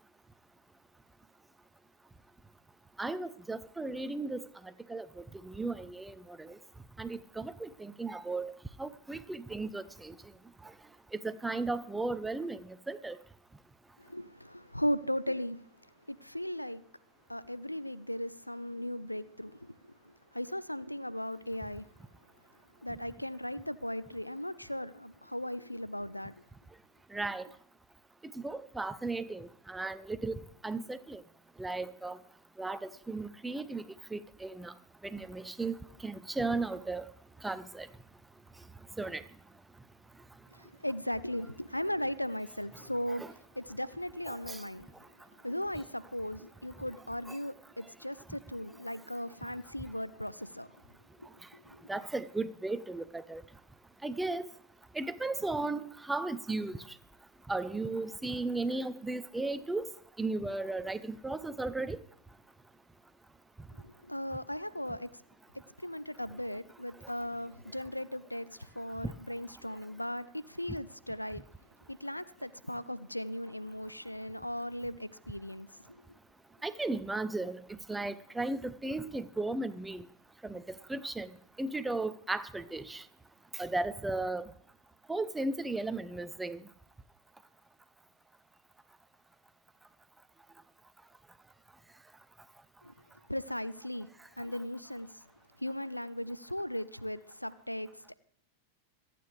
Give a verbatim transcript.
I was just reading this article about the new A I models, and it got me thinking about how quickly things are changing. It's a kind of overwhelming, isn't it? Oh, totally. You feel like uh, every week there is some new breakthrough. I saw something about A I that I can write the poetry. I'm not sure how I feel about that. Right. It's both fascinating and little unsettling. Like, uh, where does human creativity fit in uh, when a machine can churn out a concept, sonnet? Exactly. I'm a writer myself, so it's definitely on my mind. The notion of a creative output just feels like a massive roller coaster. That's a good way to look at it. I guess it depends on how it's used. Are you seeing any of these A I tools in your uh, writing process already? Uh, I have uh, ex- experimented a bit with uh, generative text recognition. Uh, it feels direct. It lacks that spark of genuine emotion or lived experience. I can imagine it's like trying to taste a gourmet meal from a description instead of actual dish. Uh, there is a whole sensory element missing. Precisely, and the visuals, human language is so rich with subtext.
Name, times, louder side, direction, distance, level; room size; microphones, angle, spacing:
voice 1, 3.0-6.6 7.0-10.1 11.1-13.2 27.1-27.5 28.3-31.2 31.6-32.2 32.6-33.8 34.1-34.7 35.0-37.1 37.4-37.9 39.0-39.2 43.1-43.3 44.3-44.6 47.3-47.4 51.9-53.4 54.0-54.4 54.9-56.8 57.5-59.9 60.2-62.0 67.0-67.1 69.0-69.1 76.6-77.6 77.9-80.1 80.4-81.3 81.6-83.0 83.5-84.5 85.1-86.6, right 2 dB, 10° right, 0.8 m, -36 dB
voice 2, 14.0-15.6 16.1-16.8 17.3-19.7 20.3-21.9 22.8-26.3 40.6-43.2 43.6-44.9 45.4-50.7 63.8-65.1 65.8-68.5 68.8-71.4 71.9-75.7 92.8-92.9 93.3-94.1 94.4-95.1 95.6-98.1, equal, 90° left, 0.6 m, -37 dB
26.5 x 9.4 x 3.4 m
figure-of-eight pair, 90°, 0 cm